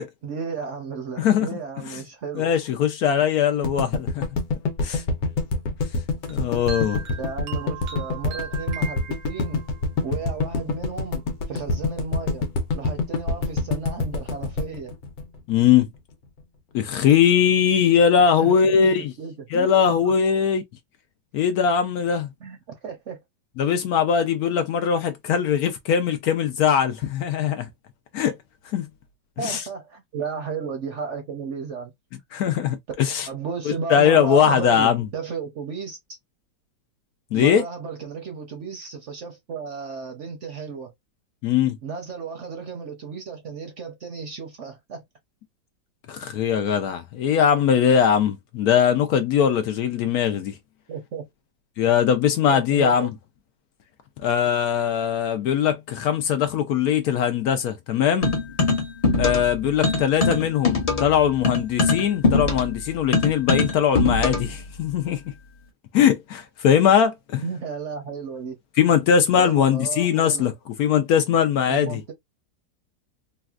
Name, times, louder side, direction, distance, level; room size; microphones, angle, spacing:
voice 1, 0.2-2.5 7.1-9.0 9.2-9.6 10.0-11.2 11.5-12.5 12.7-14.9 18.4-20.1 22.4-23.2 29.4-31.9 33.3-36.0 37.3-40.9 41.8-45.0 50.9-51.2 52.5-53.1 67.4-68.6 69.3-70.5 71.7-72.1, right 5 dB, 55° right, 0.9 m, -33 dB
voice 2, 1.2-1.5 2.4-4.3 4.8-5.0 6.3-7.0 15.5-15.9 16.7-19.1 19.5-20.6 21.3-22.3 23.6-27.7 28.1-28.4 28.7-28.9 29.4-29.6 32.3-33.3 33.9-35.0 37.3-37.6 41.4-41.8 46.1-50.6 51.8-53.1 54.2-58.3 59.2-65.2 65.9-67.4 68.8-70.5 70.8-72.0, left 8 dB, 70° left, 0.9 m, -20 dB
sound 1, 3.6-15.8, left 3 dB, 90° left, 1.4 m, -26 dB
sound 2, 6.3-9.8, right 7 dB, 75° right, 1.3 m, -38 dB
sound 3, 58.2-59.5 59.8-64.6, left 3 dB, 30° left, 0.7 m, -22 dB
4.0 x 2.2 x 2.4 m
omnidirectional pair, 1.9 m